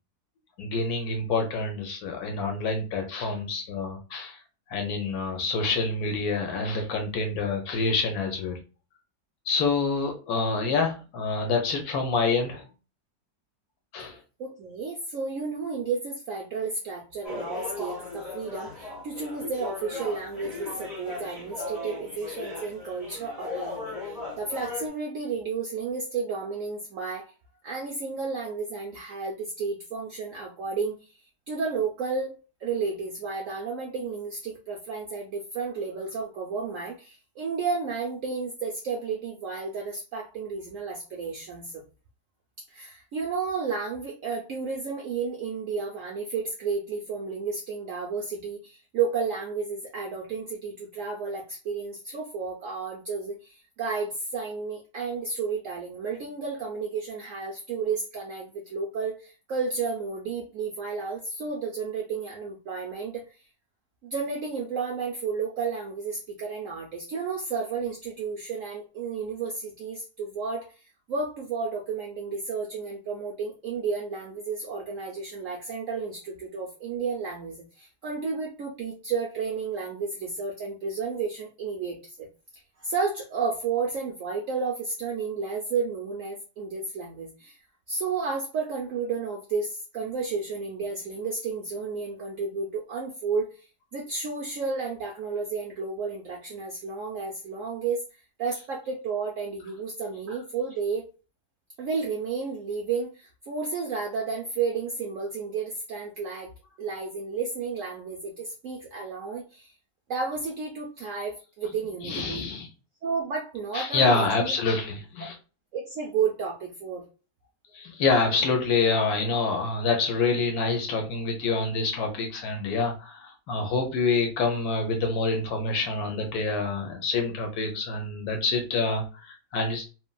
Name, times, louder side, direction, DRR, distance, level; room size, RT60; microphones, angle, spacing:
voice 1, 0.6-4.4 4.7-8.6 9.5-12.6 13.9-14.2 112.0-112.7 113.7-115.3 117.7-129.8, left 4 dB, 70° left, 4 dB, 1.0 m, -27 dB
voice 2, 14.4-27.3 27.6-31.0 31.5-32.3 32.6-41.8 42.7-63.2 64.0-70.7 71.1-82.2 82.8-87.6 87.9-93.5 93.9-101.1 101.8-106.5 106.8-109.7 110.1-112.4 113.0-114.6 115.7-117.0, right 5 dB, 75° right, 0 dB, 0.7 m, -32 dB
sound 1, 17.2-24.9, left 3 dB, ahead, 0.5 m, -37 dB
3.2 x 2.2 x 2.2 m, 0.33 s
omnidirectional pair, 1.9 m